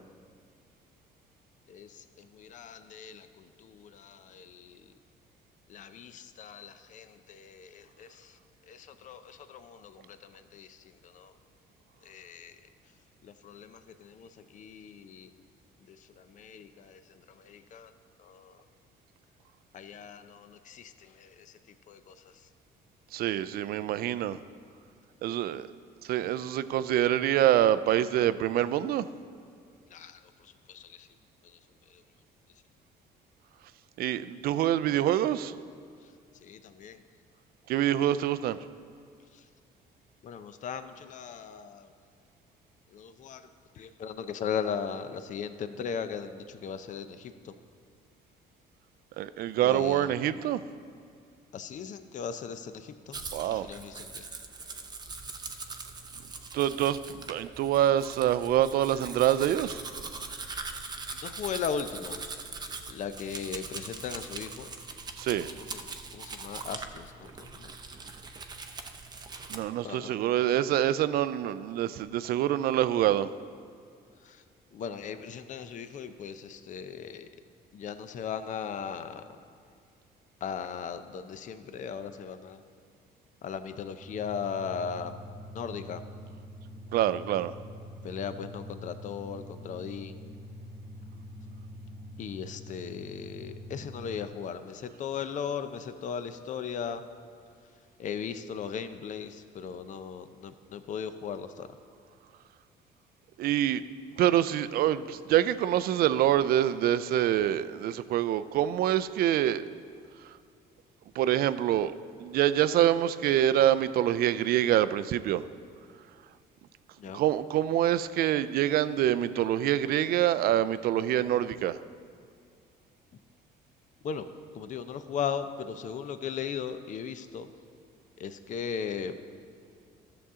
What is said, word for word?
Es, es muy grande, la cultura, el, la vista, la gente, es, es, otro, es otro mundo completamente distinto, ¿no? Eh, los problemas que tenemos aquí de Sudamérica, de Centroamérica, no, allá no, no existen ese tipo de cosas. Sí, sí, me imagino. ¿Eso, sí, ¿eso se consideraría país de primer mundo? Claro, por supuesto que sí. ¿Y tú juegas videojuegos? Sí, también. ¿Qué videojuegos te gustan? Bueno, me gusta mucho la God of War. Estoy esperando que salga la, la siguiente entrega, que han dicho que va a ser en Egipto. ¿El God of War en Egipto? Así dicen que va a ser este en Egipto. Wow. ¿Tú, tú, has, ¿Tú has uh, jugado todas las entradas de ellos? No jugué la última, la que presentan a su hijo. Sí. ¿Cómo se llama? Astros. No, no estoy seguro. Esa, esa no, no de, de seguro no la he jugado. Bueno, ahí presentan a su hijo y pues este ya no se van a a donde siempre, ahora se van a, a la mitología nórdica. Claro, claro. Pelea pues no contra Thor, contra Odín. Y este ese no lo iba a jugar. Me sé todo el lore, me sé toda la historia, he visto los gameplays, pero no, no, no he podido jugarlo hasta ahora. Y, pero si, ya que conoces el lore de, de, ese, de ese juego, ¿cómo es que, por ejemplo, ya, ya sabemos que era mitología griega al principio? ¿Cómo, ¿Cómo es que llegan de mitología griega a mitología nórdica? Bueno, como te digo, no lo he jugado, pero según lo que he leído y he visto, es que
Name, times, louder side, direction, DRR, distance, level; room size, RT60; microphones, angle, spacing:
voice 1, 1.7-4.9 5.7-8.4 8.7-11.3 12.0-12.6 13.2-15.3 15.9-17.9 18.2-18.6 19.7-21.6 21.9-22.5 29.9-31.1 31.4-31.6 31.9-32.0 36.4-37.0 39.3-39.4 40.2-41.9 42.9-43.5 43.8-47.5 49.6-50.1 51.5-53.2 53.4-54.2 61.1-62.2 62.9-64.7 65.5-65.9 66.1-67.8 69.8-70.1 74.2-74.4 74.7-77.3 77.7-79.3 80.4-82.6 83.4-85.1 85.5-86.0 88.0-90.3 92.2-97.0 98.0-101.7 117.0-117.2 124.0-124.3 124.5-127.5 128.2-129.1, left 7 dB, 50° left, 11 dB, 0.6 m, -38 dB
voice 2, 23.1-24.4 25.2-25.7 26.1-29.1 34.0-35.5 37.7-38.6 49.2-50.6 53.3-53.7 56.5-59.8 65.2-65.5 69.5-73.3 86.9-87.5 103.4-103.8 104.2-109.6 111.2-111.9 112.2-115.4 117.1-121.8, right 12 dB, 65° right, 15 dB, 0.4 m, -26 dB
Domestic sounds home sounds, 53.1-69.6, right 4 dB, 25° right, 0.6 m, -42 dB
sound 1, 84.0-94.2, equal, 20° left, 2.1 m, -45 dB
13.5 x 7.0 x 3.7 m, 2.3 s
cardioid pair, 110°, 17 cm